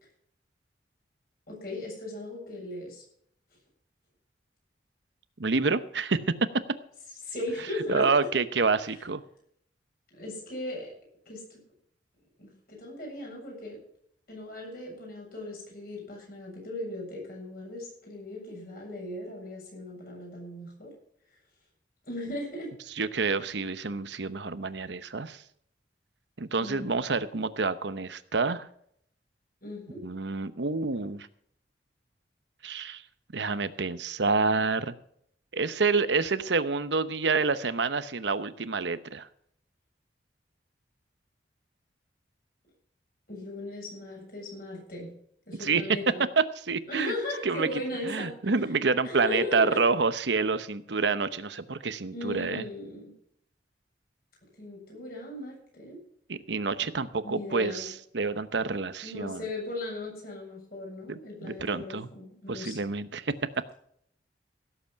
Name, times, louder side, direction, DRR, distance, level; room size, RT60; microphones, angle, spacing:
voice 1, 1.5-3.0 7.2-8.1 10.1-10.9 11.3-11.6 12.4-13.8 14.3-20.9 22.1-22.7 26.6-27.0 29.6-30.0 43.3-45.1 45.5-46.2 46.9-48.5 49.0-49.8 52.1-53.1 54.6-56.0 57.2-57.9 59.0-62.9, left 1 dB, 50° left, -1 dB, 7.6 m, -37 dB
voice 2, 5.4-6.2 7.9-9.2 23.0-25.4 26.4-28.7 30.0-31.3 32.6-33.0 33.3-35.0 35.5-39.3 45.6-45.8 46.6-47.1 47.4-47.7 48.1-52.6 56.3-59.4 61.1-62.1 62.5-63.3, right 4 dB, 75° right, 13 dB, 0.9 m, -28 dB
16.5 x 8.1 x 5.8 m, 0.68 s
head